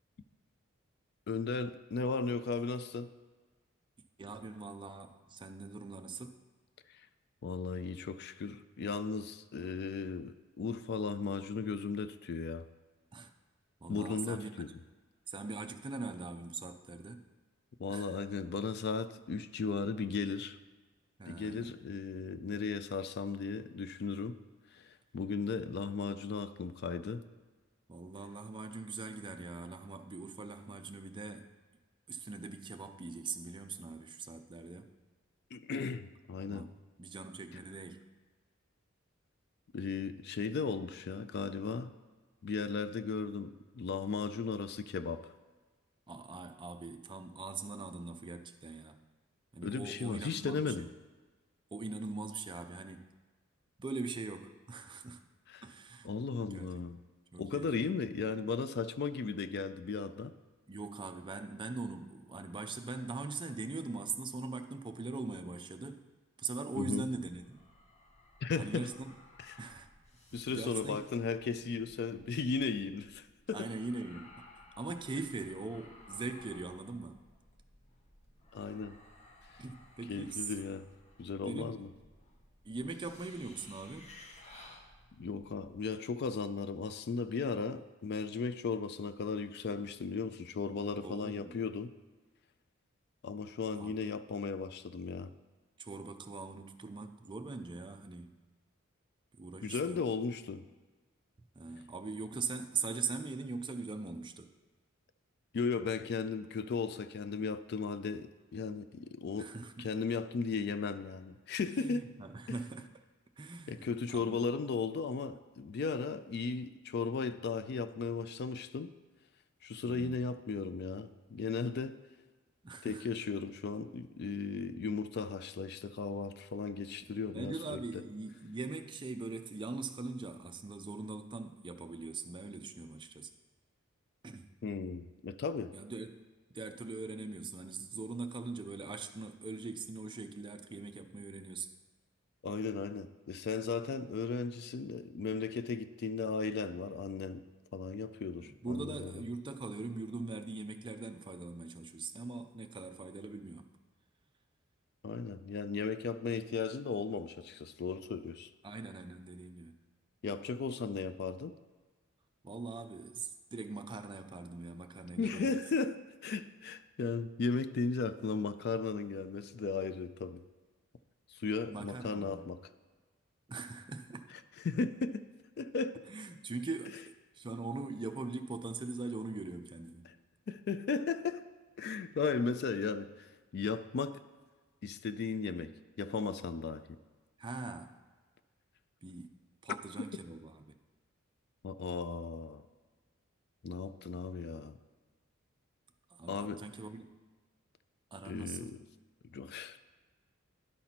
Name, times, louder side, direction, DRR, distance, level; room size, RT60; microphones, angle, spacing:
voice 1, 1.3-3.1 6.9-7.0 7.4-12.7 13.9-14.7 17.8-20.6 21.3-24.4 24.7-27.2 35.5-36.7 39.7-41.9 42.4-45.3 49.6-50.9 55.5-55.6 56.0-57.0 57.4-60.3 66.8-67.1 68.4-68.9 69.5-69.6 70.3-73.7 78.5-79.0 80.1-80.9 81.2-81.9 85.2-91.9 93.2-95.3 99.6-100.6 105.5-109.5 109.8-112.1 113.7-118.9 119.6-122.0 122.8-127.8 134.6-135.7 142.4-147.4 147.7-149.1 155.0-158.5 160.2-161.5 165.2-170.4 171.3-172.6 174.6-175.3 175.6-176.0 180.5-181.4 181.8-184.2 184.8-185.7 186.0-186.8 191.6-192.6 193.6-194.8 196.3-196.6 198.2-198.8 199.3-199.8, left 5 dB, 50° left, 12 dB, 0.3 m, -36 dB
voice 2, 4.2-6.4 13.1-13.3 13.8-14.6 15.3-17.2 17.9-18.2 21.2-21.8 27.9-31.5 32.1-34.9 36.5-36.7 37.0-38.1 46.1-49.0 49.5-50.9 51.7-53.1 53.8-55.2 55.6-56.1 56.5-57.0 57.3-57.9 60.7-66.0 66.4-67.6 68.6-69.1 69.6-69.9 70.5-71.1 73.5-77.2 79.6-80.4 81.5-81.8 82.6-84.1 91.0-91.6 93.8-94.1 95.8-98.4 99.3-100.0 101.6-104.5 109.4-110.2 111.8-112.9 113.4-113.9 114.1-114.4 119.8-120.3 122.6-123.0 127.3-133.3 134.2-134.5 135.7-136.2 136.5-141.7 148.4-153.8 158.6-159.8 162.4-165.6 171.7-172.5 173.5-174.3 176.1-180.1 187.4-188.0 189.0-189.3 189.6-190.6 196.1-197.1 198.1-198.7, right 3 dB, 25° right, 7 dB, 0.4 m, -42 dB
sound 1, 66.9-85.8, left 2 dB, 35° left, 0.9 m, -58 dB
11.5 x 4.3 x 4.1 m, 1.4 s
head